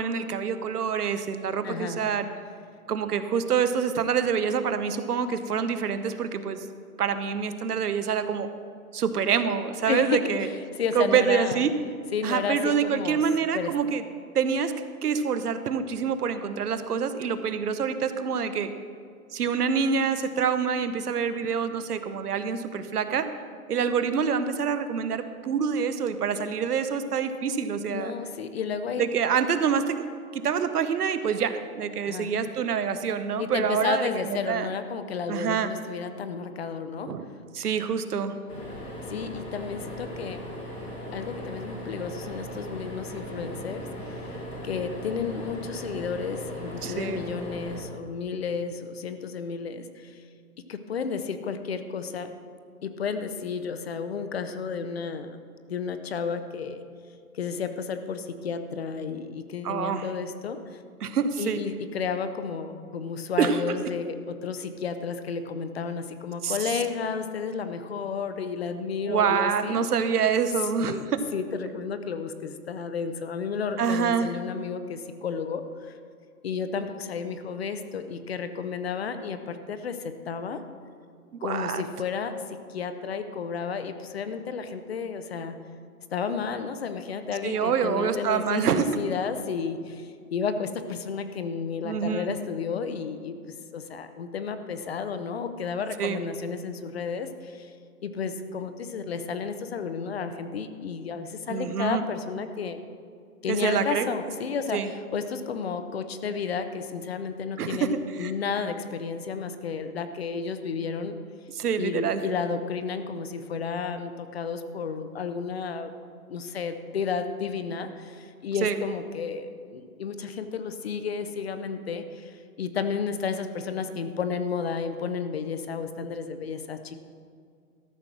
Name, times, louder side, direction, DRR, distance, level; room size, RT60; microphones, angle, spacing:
voice 1, 0.0-2.3 2.9-6.6 7.0-8.5 8.9-10.5 10.9-11.7 12.2-14.0 14.3-14.7 15.0-18.7 19.3-23.3 23.7-28.1 29.0-30.0 30.3-34.7 35.3-35.7 37.1-37.2 37.5-38.4 46.8-47.2 59.6-60.1 61.0-61.6 63.4-63.8 66.4-66.7 69.1-71.0 73.8-74.3 81.4-81.8 87.4-88.8 91.8-92.3 96.0-96.2 101.5-102.0 103.5-104.1 104.7-104.9 107.6-107.9 108.2-108.3 111.5-112.2 118.6-118.8, right 7 dB, 80° right, 10 dB, 1.0 m, -26 dB
voice 2, 1.6-2.0 9.9-10.5 10.7-11.7 12.1-13.2 13.5-13.7 27.9-29.0 32.0-32.3 33.4-37.1 39.1-40.5 41.1-44.4 44.6-50.2 50.7-52.3 52.8-55.4 55.7-56.8 57.3-60.8 61.4-69.8 70.8-75.9 76.4-80.6 81.4-85.6 86.1-93.4 93.7-97.7 98.0-102.8 103.4-111.2 111.8-115.9 116.3-127.0, left 6 dB, 45° left, 9 dB, 0.7 m, -32 dB
sound 1, 38.5-47.8, equal, 10° left, 0.9 m, -38 dB
13.5 x 6.3 x 6.0 m, 2.2 s
hypercardioid pair, 160°, 45 cm